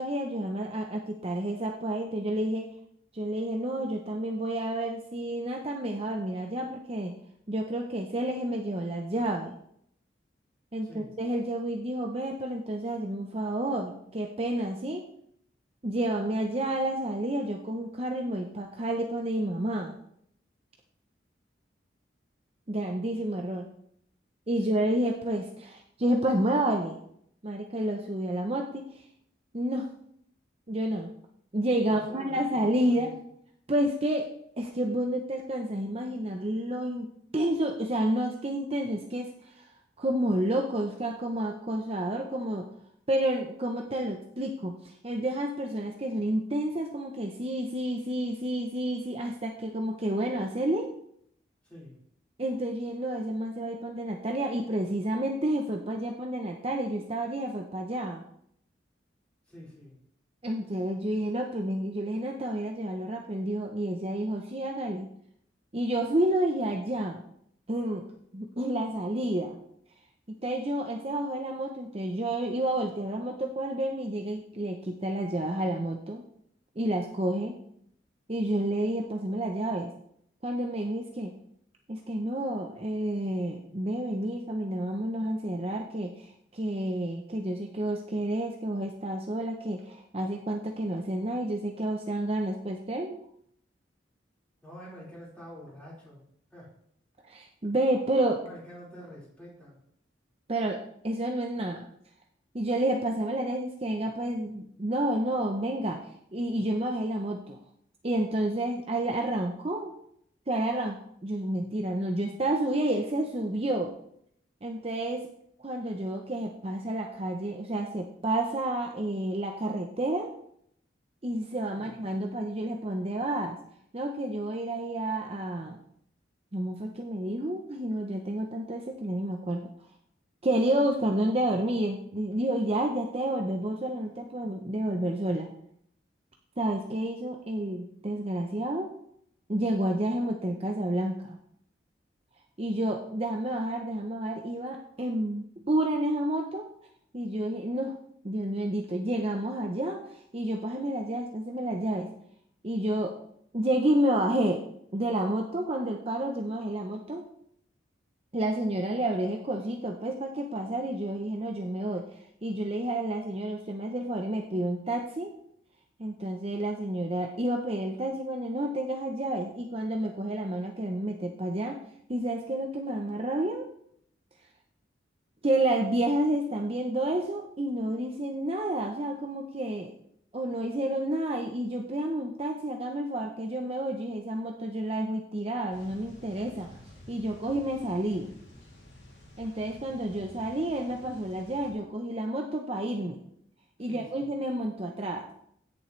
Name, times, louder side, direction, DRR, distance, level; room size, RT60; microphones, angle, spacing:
voice 1, 0.0-2.7 3.1-7.1 7.5-9.5 10.7-15.1 15.8-20.0 22.7-23.7 24.5-27.0 27.4-29.0 29.5-29.9 30.7-31.1 31.5-33.1 33.7-34.3 34.6-39.7 40.0-42.7 43.1-50.9 52.4-58.2 60.4-65.1 65.7-67.2 67.7-68.0 68.3-69.6 70.3-76.2 76.8-77.5 78.3-79.9 80.4-81.3 81.9-93.2 97.3-98.4 100.5-101.9 102.5-106.0 106.3-107.6 108.0-109.9 110.5-113.9 114.6-115.3 115.6-120.3 121.2-123.6 123.9-125.8 126.5-129.7 130.4-135.5 136.6-139.0 139.5-141.4 142.6-146.7 147.1-147.9 148.2-152.1 152.6-153.1 153.5-154.6 154.9-157.2 158.3-165.3 166.0-171.8 172.1-173.7 175.4-179.9 180.3-186.7 187.1-188.3 189.4-193.2 193.8-195.3, right 1 dB, 30° right, 2 dB, 0.8 m, -30 dB
voice 2, 10.8-11.2 24.6-24.7 31.8-33.1 51.6-52.0 59.5-60.0 94.6-96.2 96.5-96.7 98.4-99.8 121.7-122.0 193.8-194.3, equal, 5° left, -7 dB, 4.8 m, -47 dB
sound 1, 185.7-191.7, left 1 dB, 65° left, 3.8 m, -51 dB
16.0 x 7.1 x 3.3 m, 0.69 s
head